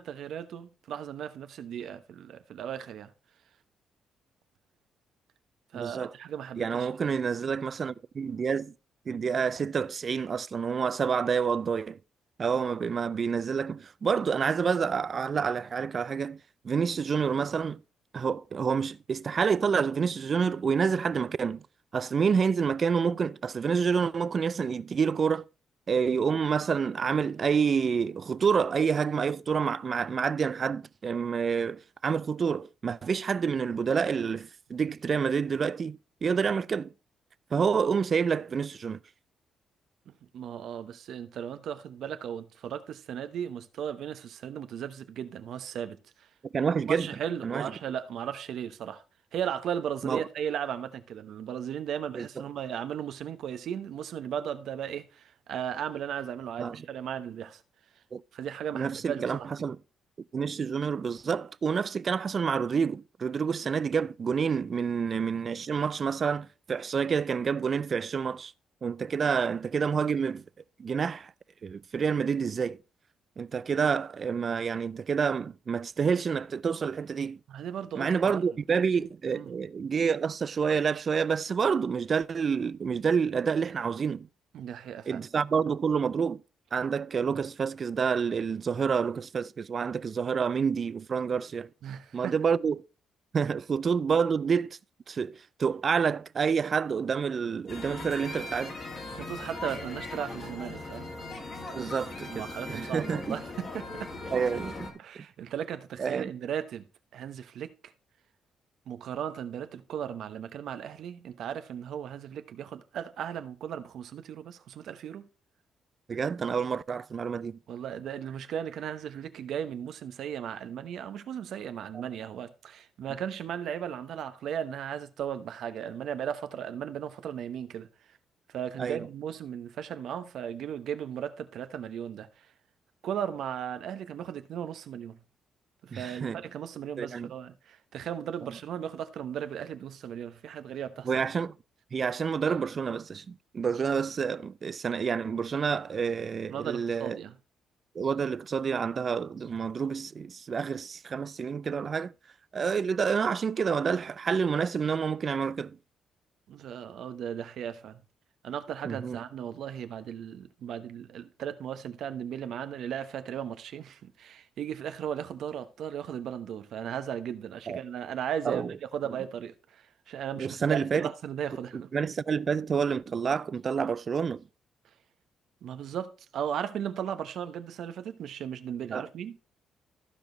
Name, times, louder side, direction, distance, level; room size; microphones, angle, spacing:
voice 1, 0.0-3.1 5.7-7.1 40.1-46.3 46.9-49.0 49.3-57.6 58.3-59.5 77.5-78.4 79.3-79.5 84.5-85.2 91.8-92.4 99.1-101.1 101.7-101.9 102.3-104.1 105.0-106.8 107.1-107.9 108.9-115.3 117.7-127.9 128.5-132.5 133.0-135.2 135.8-141.1 146.5-147.3 156.5-158.0 158.4-171.9 175.6-179.4, right 9 dB, 70° right, 0.9 m, -36 dB
voice 2, 5.7-6.1 6.6-8.7 9.1-12.0 12.4-16.4 16.6-17.8 18.1-21.6 21.9-25.4 25.9-36.9 37.5-39.0 46.5-47.1 47.4-47.7 50.0-50.2 52.1-52.3 56.6-56.9 58.1-58.2 58.7-59.8 60.3-68.5 68.8-70.4 70.8-71.3 71.6-72.8 73.4-77.4 78.0-84.3 85.1-86.4 86.7-91.7 92.1-92.8 93.3-94.8 95.1-98.8 101.7-103.4 104.3-105.2 106.0-106.3 116.1-117.6 128.8-129.1 135.9-136.4 137.0-137.3 141.0-141.5 141.9-147.2 148.0-152.1 152.5-155.8 158.8-159.2 167.7-167.8 168.4-168.7 170.4-171.1 171.7-174.4 178.9-179.1, right 6 dB, 45° right, 0.4 m, -28 dB
sound 1, 97.7-104.9, left 2 dB, 45° left, 2.7 m, -39 dB
14.0 x 5.0 x 3.9 m
cardioid pair, 90°, 0 cm